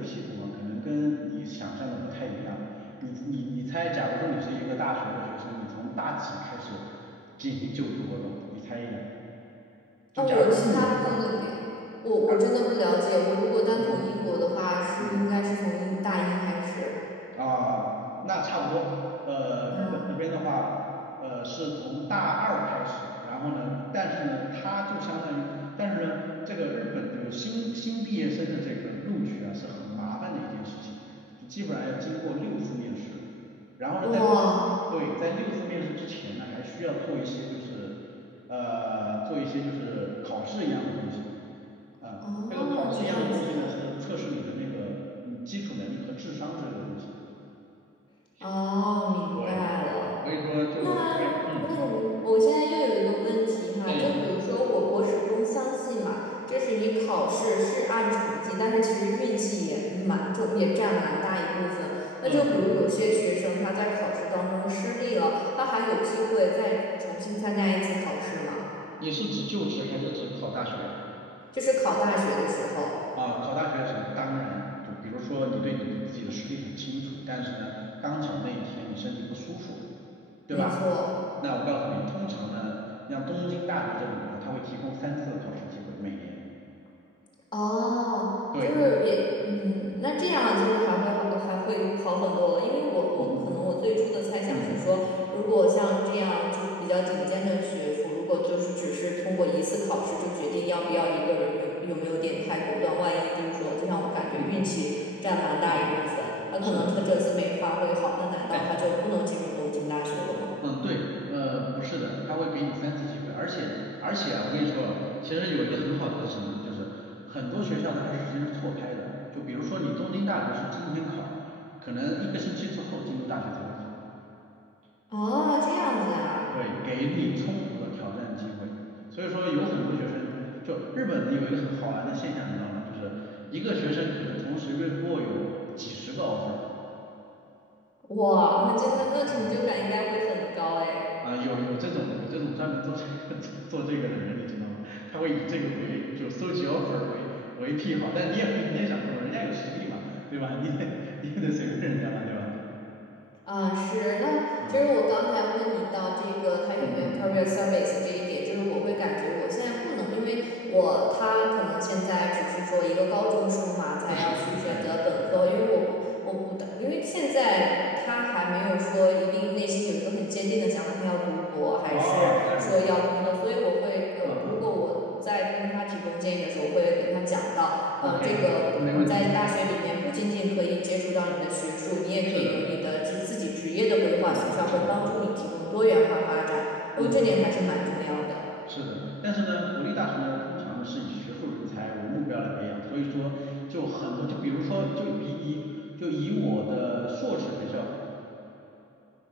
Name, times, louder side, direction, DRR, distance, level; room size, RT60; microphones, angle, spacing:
voice 1, 0.0-2.6 3.0-6.8 7.4-9.0 10.1-11.2 12.3-12.4 13.8-14.1 15.0-15.1 17.4-18.9 19.3-20.8 21.2-26.2 26.5-31.0 31.5-33.2 33.8-34.4 34.9-37.9 38.5-41.3 42.0-42.2 42.5-45.0 45.2-47.1 48.4-48.5 49.3-49.6 50.2-51.7 53.9-54.1 62.2-62.7 69.0-70.9 73.2-79.8 80.5-80.8 81.4-82.8 83.1-86.4 88.5-88.8 93.2-93.5 94.5-94.8 104.3-104.5 105.6-105.8 106.7-106.9 108.5-108.7 110.6-123.9 126.5-128.8 129.1-136.6 139.0-139.5 141.2-152.5 154.6-154.8 156.8-157.2 164.1-164.9 165.3-165.4 171.9-172.7 174.2-174.6 178.0-178.4 178.7-179.3 182.3-182.5 184.3-185.1 187.0-187.2 188.7-197.8, equal, 40° right, -1 dB, 1.3 m, -31 dB
voice 2, 10.2-11.5 12.0-16.9 19.7-20.0 34.0-34.8 42.2-43.7 48.4-50.2 50.8-51.3 51.6-68.6 71.5-72.9 80.5-81.1 87.5-88.3 88.6-110.5 125.1-126.5 138.1-141.0 153.5-172.3 172.7-188.5, left 1 dB, 25° left, -3 dB, 1.4 m, -26 dB
13.5 x 6.1 x 6.0 m, 2.9 s
head